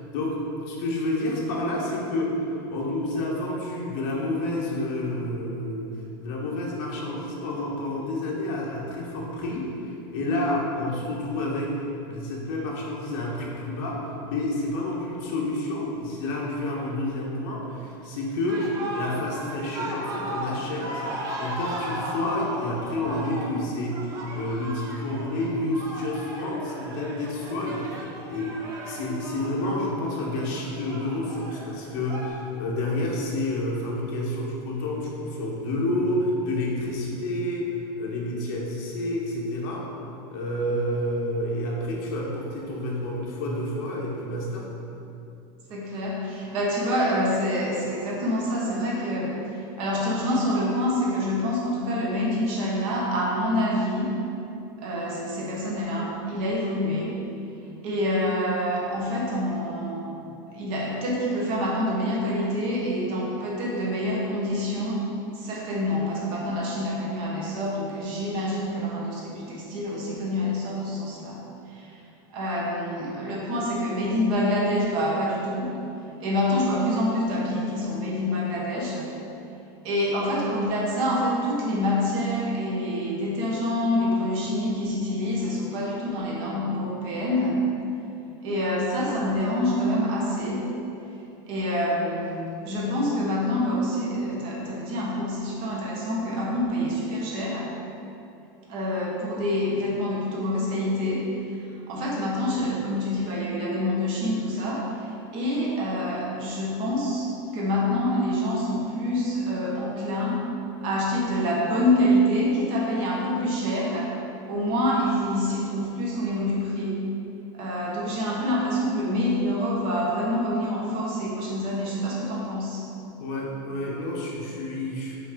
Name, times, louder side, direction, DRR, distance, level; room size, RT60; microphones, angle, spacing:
voice 1, 0.0-5.9 6.2-11.8 12.1-21.0 21.4-27.8 28.3-28.5 28.8-37.7 38.0-39.9 40.3-44.7 123.2-125.2, left 1 dB, 55° left, -3 dB, 1.2 m, -29 dB
sound 1, 18.5-32.3, right 1 dB, 25° right, 0.6 m, -36 dB
voice 2, 45.7-49.3 49.8-54.1 54.8-57.1 57.8-60.2 60.5-65.0 65.3-71.4 71.7-71.9 72.3-75.7 76.2-79.1 79.8-87.6 88.4-90.6 91.5-97.7 98.7-101.2 101.9-110.4 110.8-114.1 114.5-117.0 117.6-122.8, left 1 dB, 45° right, -3 dB, 1.2 m, -26 dB
5.9 x 5.0 x 3.7 m, 2.8 s
supercardioid pair, 170°, 12 cm